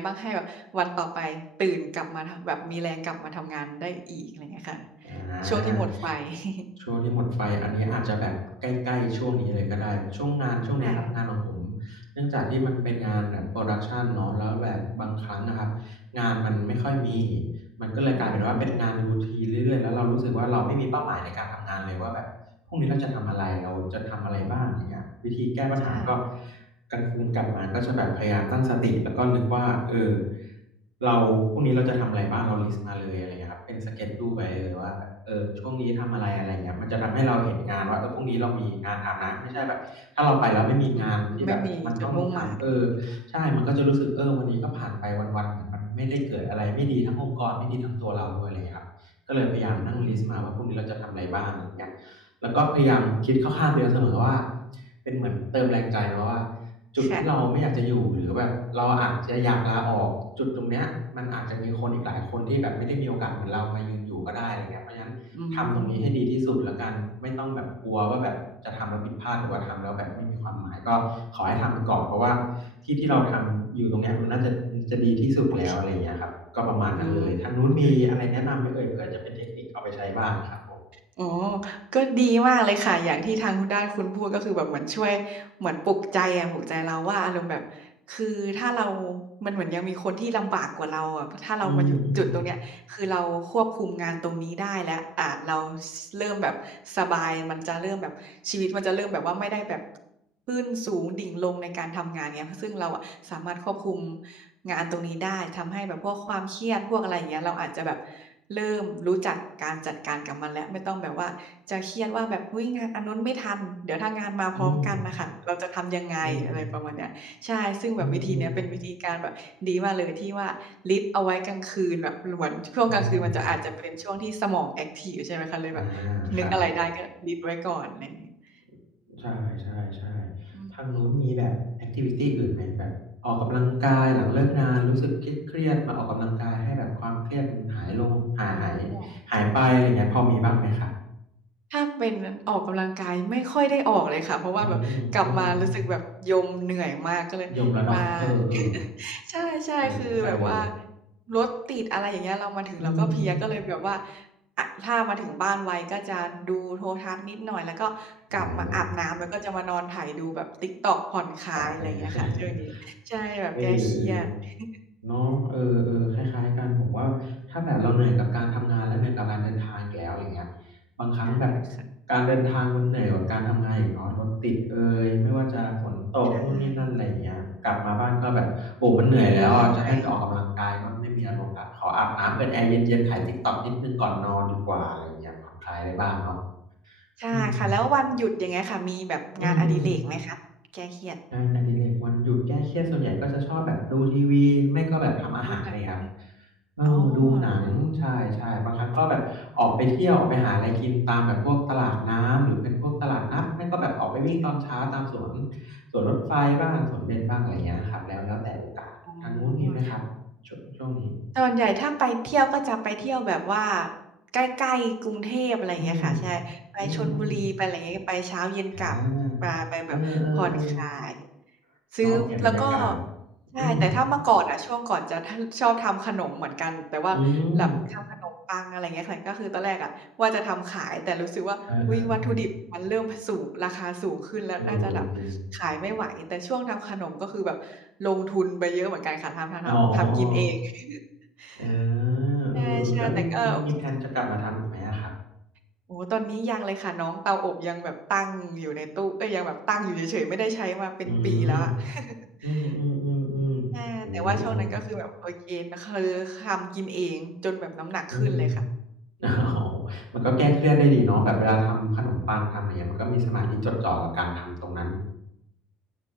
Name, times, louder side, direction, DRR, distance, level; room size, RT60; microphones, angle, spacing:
voice 1, 0.0-6.7 10.8-11.1 18.1-18.7 24.4-25.1 25.9-26.1 40.9-42.6 49.9-50.2 57.1-57.2 65.3-66.1 75.6-75.7 77.0-77.3 81.2-99.8 100.5-128.3 130.5-130.7 138.5-139.1 141.7-147.5 147.8-150.7 151.3-154.3 154.6-164.5 171.2-171.5 176.3-177.0 179.5-180.0 187.2-190.3 190.7-191.1 195.5-196.1 196.8-197.5 209.1-209.9 211.3-213.9 214.3-218.9 219.4-221.2 221.9-223.0 223.5-241.0 241.4-241.7 242.5-243.6 245.9-252.1 252.4-252.7 253.7-258.5, right 4 dB, 55° right, 6 dB, 1.5 m, -29 dB
voice 2, 5.0-5.8 6.9-8.3 8.6-17.4 17.8-22.2 22.7-26.6 26.9-30.4 31.0-35.0 35.3-48.8 49.3-54.5 54.7-56.5 56.9-65.1 65.5-68.4 68.6-76.3 76.5-80.8 91.6-92.3 114.5-114.9 116.2-116.6 118.0-118.6 122.8-123.2 125.7-126.5 129.1-132.9 133.2-140.9 144.6-145.7 147.5-148.7 149.8-150.6 152.8-153.4 158.3-158.8 161.5-162.8 163.5-164.3 165.0-170.4 171.0-171.6 172.1-186.4 186.9-187.0 187.3-187.7 189.4-190.0 191.3-196.3 196.8-210.0 210.4-211.1 215.8-216.3 216.8-217.4 218.7-219.4 219.9-220.8 222.0-222.9 223.6-223.9 227.1-227.7 231.7-232.3 234.5-235.4 239.6-240.4 241.6-245.1 251.0-251.7 252.4-253.7 254.0-254.7 258.1-258.5 259.2-265.0, equal, 80° right, -1 dB, 3.0 m, -25 dB
9.1 x 8.5 x 5.9 m, 0.77 s
figure-of-eight pair, 50°, 3 cm